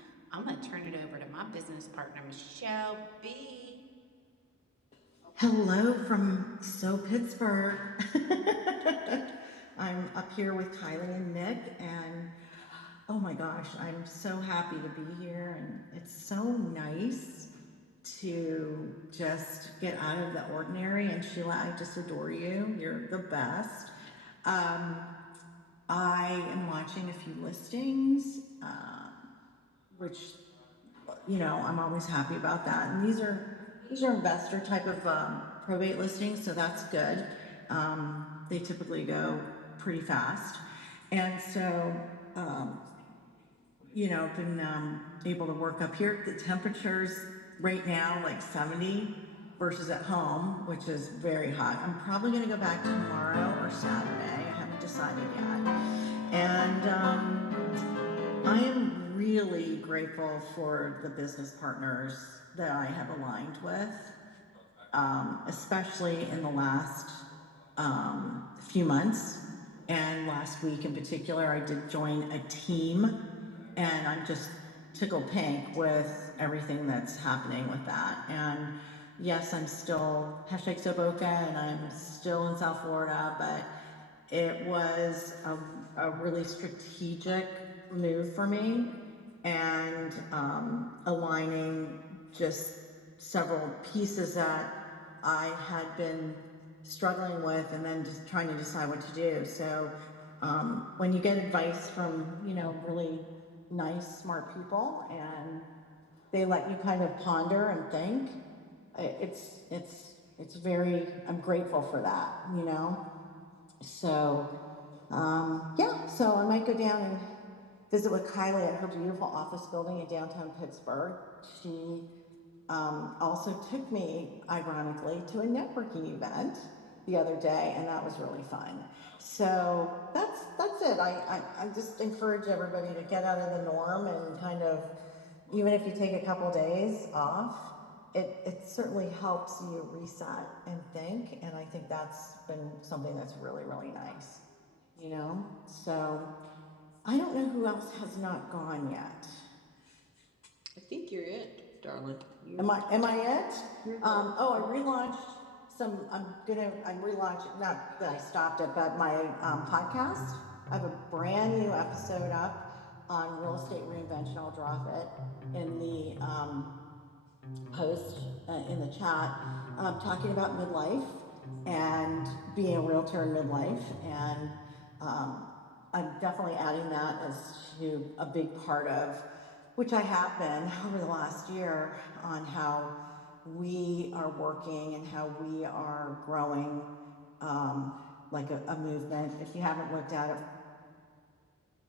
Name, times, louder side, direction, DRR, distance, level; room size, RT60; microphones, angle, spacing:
voice 1, 0.0-3.8, right 3 dB, 80° right, 7 dB, 0.9 m, -40 dB
voice 2, 5.2-17.5 18.0-25.1 25.9-29.2 30.0-30.3 30.8-38.2 38.5-39.5 39.8-42.1 42.3-42.8 43.9-47.2 47.6-57.5 58.1-64.0 64.5-67.2 67.6-69.4 69.7-84.0 84.3-87.5 87.9-89.0 89.4-92.0 92.3-92.7 93.2-94.7 95.2-96.4 96.8-100.1 100.4-103.2 103.7-105.6 106.3-108.3 108.9-110.1 110.4-113.0 113.8-114.5 115.1-117.3 117.9-121.2 121.4-122.1 122.7-126.7 127.1-137.7 138.1-144.4 145.0-146.3 147.0-149.5 149.9-150.0 152.6-153.7 154.0-155.4 155.8-160.4 160.7-162.5 163.1-165.1 165.5-166.7 167.7-169.3 169.8-171.1 171.7-175.5 175.9-179.5 179.8-182.9 183.5-186.9 187.4-188.0 188.3-190.4, left 3 dB, 30° left, 0 dB, 0.5 m, -33 dB
sound 1, 52.6-58.9, left 3 dB, 80° left, 0.6 m, -33 dB
voice 3, 150.8-151.5 151.8-152.7 153.8-154.3 154.5-154.6, right 1 dB, 25° right, 2 dB, 0.5 m, -41 dB
sound 2, 159.4-160.4 160.7-160.9 161.2-162.4 163.4-164.4 164.7-164.9 165.2-166.4 167.4-168.4 168.7-168.9 169.2-170.4 171.4-172.4 172.7-172.9 173.2-174.4, left 1 dB, 50° left, 0.9 m, -42 dB
20.5 x 7.9 x 3.9 m, 2.1 s
head